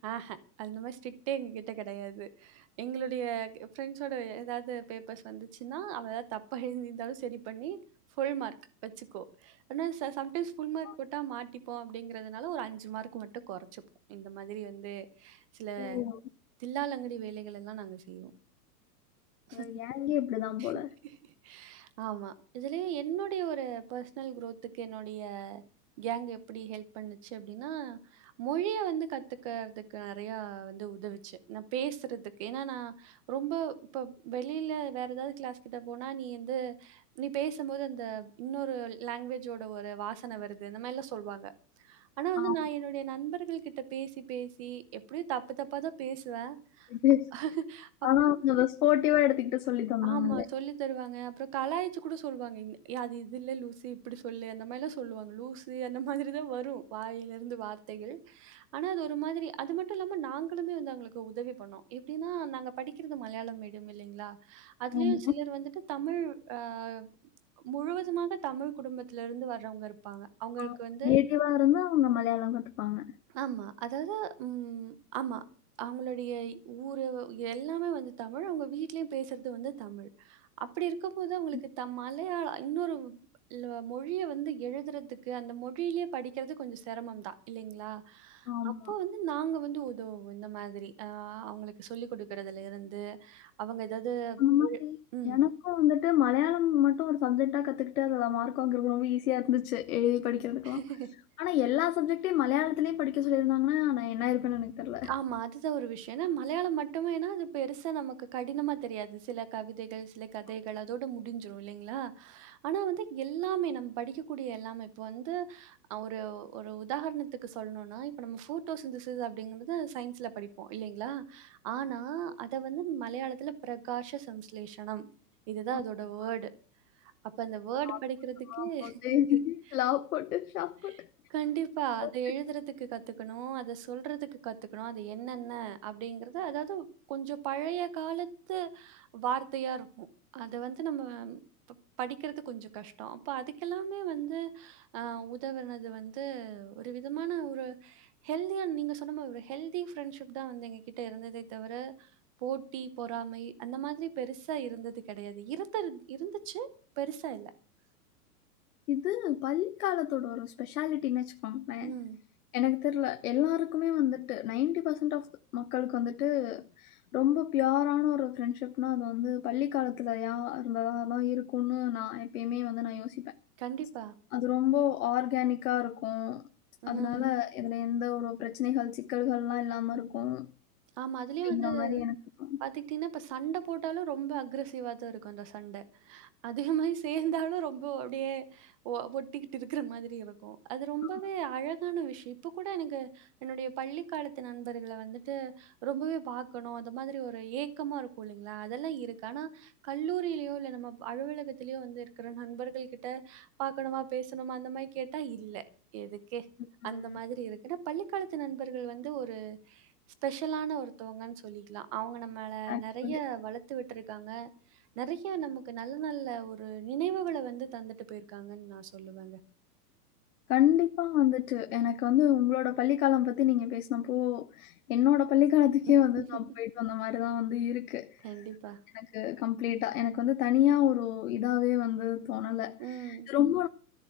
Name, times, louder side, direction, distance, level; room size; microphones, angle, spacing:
voice 1, 0.0-7.8 8.2-8.6 8.8-13.8 14.1-16.0 16.6-18.3 19.5-19.7 20.6-20.7 21.4-25.6 26.0-41.5 41.8-46.9 47.3-47.9 50.0-67.1 67.6-71.1 73.3-75.4 75.8-83.2 83.5-94.8 95.1-95.4 100.6-101.1 105.0-125.1 125.5-126.5 127.4-129.2 130.9-131.0 131.3-140.1 140.3-141.4 142.0-151.9 152.4-156.7 157.0-157.5 161.8-162.2 173.6-174.2 176.8-177.3 181.0-182.0 182.6-205.6 205.9-206.4 206.8-209.9 210.2-214.5 215.0-219.4 226.2-226.3 228.2-228.8 232.8-233.3, right 10 dB, 20° right, 0.7 m, -36 dB
voice 2, 15.8-16.2 19.5-20.9 42.4-42.5 46.9-47.3 48.0-50.4 64.9-65.2 70.6-70.8 71.0-73.1 88.5-88.8 94.4-95.0 95.2-100.8 101.4-105.1 125.7-125.8 127.9-128.0 128.5-131.1 132.0-132.1 158.9-161.9 162.5-165.3 165.5-173.3 174.3-176.4 176.9-180.5 181.4-182.6 206.8-207.2 212.7-213.2 220.5-228.1 228.9-233.7, left 12 dB, 65° left, 0.8 m, -28 dB
13.5 x 7.2 x 8.7 m
supercardioid pair, 170°, 47 cm